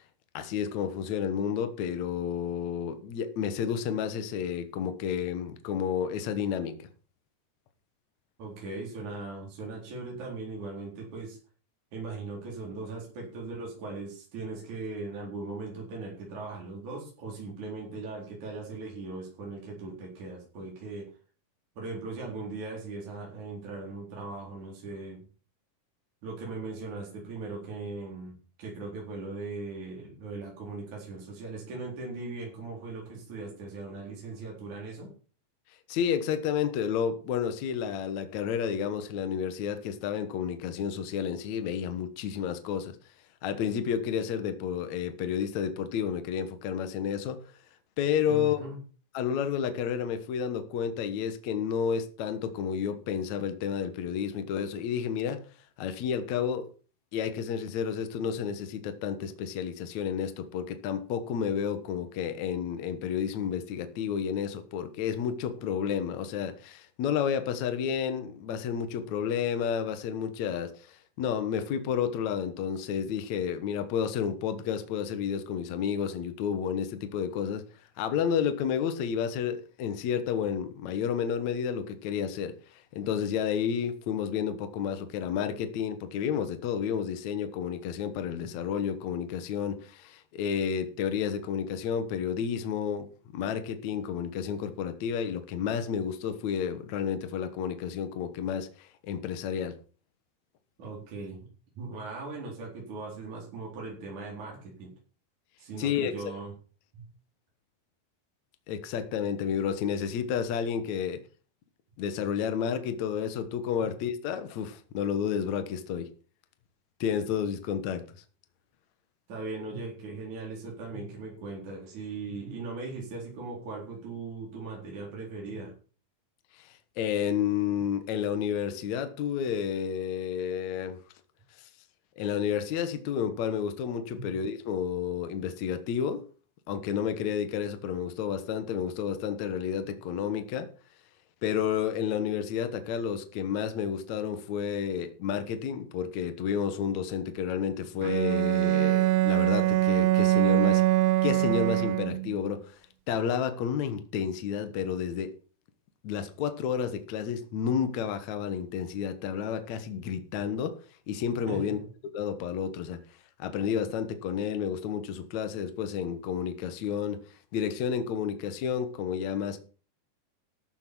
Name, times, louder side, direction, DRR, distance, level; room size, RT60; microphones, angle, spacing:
voice 1, 0.3-6.9 35.9-43.0 43.4-47.4 48.0-48.6 49.1-55.4 55.8-56.7 57.1-77.6 78.0-99.8 105.8-106.3 108.7-111.2 112.0-116.1 117.0-118.0 126.6-131.0 131.6-131.7 132.2-136.2 136.7-140.7 141.4-150.8 151.2-152.8 153.1-155.3 156.0-160.8 161.1-161.8 162.1-163.0 163.4-167.2 167.5-169.6, left 8 dB, 60° left, 9 dB, 2.2 m, -31 dB
voice 2, 8.4-11.4 11.9-21.1 21.8-25.2 26.2-35.1 48.2-48.8 100.8-101.4 101.8-104.9 105.6-106.5 106.9-107.0 119.3-125.7 161.5-161.9, right 3 dB, 55° right, -2 dB, 5.3 m, -39 dB
Bowed string instrument, 148.0-152.5, right 17 dB, 80° right, 2.5 m, -24 dB
14.0 x 6.6 x 6.2 m, 0.38 s
omnidirectional pair, 4.2 m